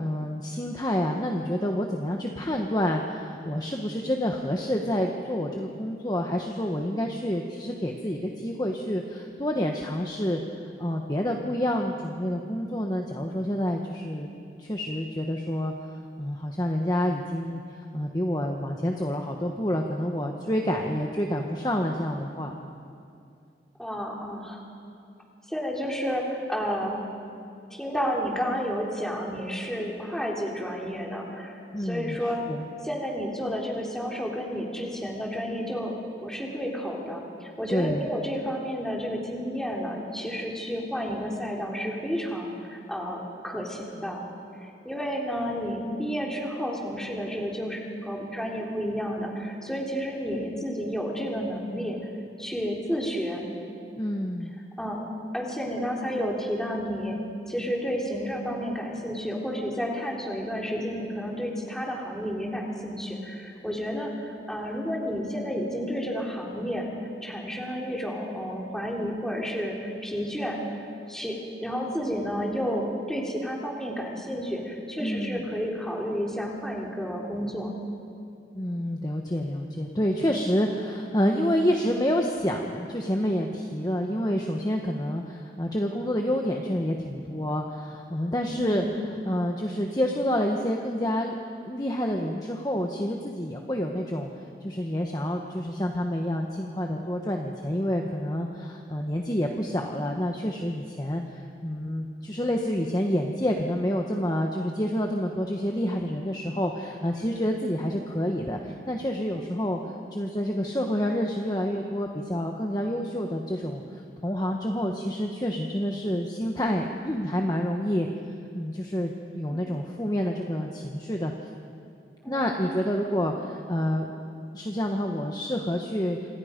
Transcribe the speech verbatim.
嗯，心态啊，那你觉得我怎么样去判断我是不是真的合适在做我这个工作，还是说我应该去其实给自己一个机会去多点尝试，呃，别的不一样种类的工作呢？假如说现在就是确实觉得说，嗯，好像人家已经，呃，比我往前走了好多步了，可能我追赶也追赶不上了这样的话。哦哦，现在就是，呃，听到你刚刚有讲你是会计专业的，所以嗯，说是。现在你做的这个销售跟你之前的专业就不是对口的。我觉得你对。有这方面的这个经验呢，其实去换一个赛道是非常，呃，可行的。因为呢，你毕业之后从事的这个就是和专业不一样的，所以其实你自己有这个能力去自学。嗯。嗯，而且你刚才有提到你其实对行政方面感兴趣，或许再探索一段时间，你可能对其他的行业也感兴趣。我觉得，呃，如果你现在已经对这个行业产生了一种，呃，怀疑或者是疲倦，其然后自己呢，又对其他方面感兴趣，确实是嗯。可以考虑一下换一个工作。嗯，了解了解。对，确实，呃，因为一直没有想，就前面也提了，因为首先可能，呃，这个工作的优点确实也挺多，嗯，但是，呃，就是接触到了一些更加厉害的人之后，其实自己也会有那种，就是也想要就是像他们一样尽快地多赚点钱。因为可能，呃，年纪也不小了，那确实以前，嗯，就是类似于以前眼界可能没有这么就是接触到这么多这些厉害的人的时候，呃，其实觉得自己还是可以的。但确实有时候就是在这个社会上认识越来越多比较更加优秀的这种同行之后，其实确实真的是心态还蛮容易，嗯，就是有那种负面的这个情绪的。那你觉得如果，呃，是这样的话，我适合去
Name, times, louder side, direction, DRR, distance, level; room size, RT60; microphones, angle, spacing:
voice 1, 0.0-10.4 10.8-14.3 14.6-22.6 31.7-32.7 37.7-38.1 54.0-54.5 75.0-75.4 78.5-88.8 89.2-91.3 91.6-94.3 94.6-109.8 110.1-118.1 118.5-121.3 122.3-124.1 124.5-126.2, equal, 20° left, 1 dB, 1.2 m, -28 dB
voice 2, 23.8-24.6 25.5-27.0 27.7-32.4 32.8-35.9 36.2-44.2 44.6-52.0 52.4-53.5 54.8-55.1 55.3-57.2 57.5-66.9 67.2-70.6 71.1-71.4 71.6-77.8 88.5-89.0 119.5-120.0 122.2-122.4, equal, 5° left, -2 dB, 3.5 m, -31 dB
27.0 x 27.0 x 5.2 m, 2.4 s
head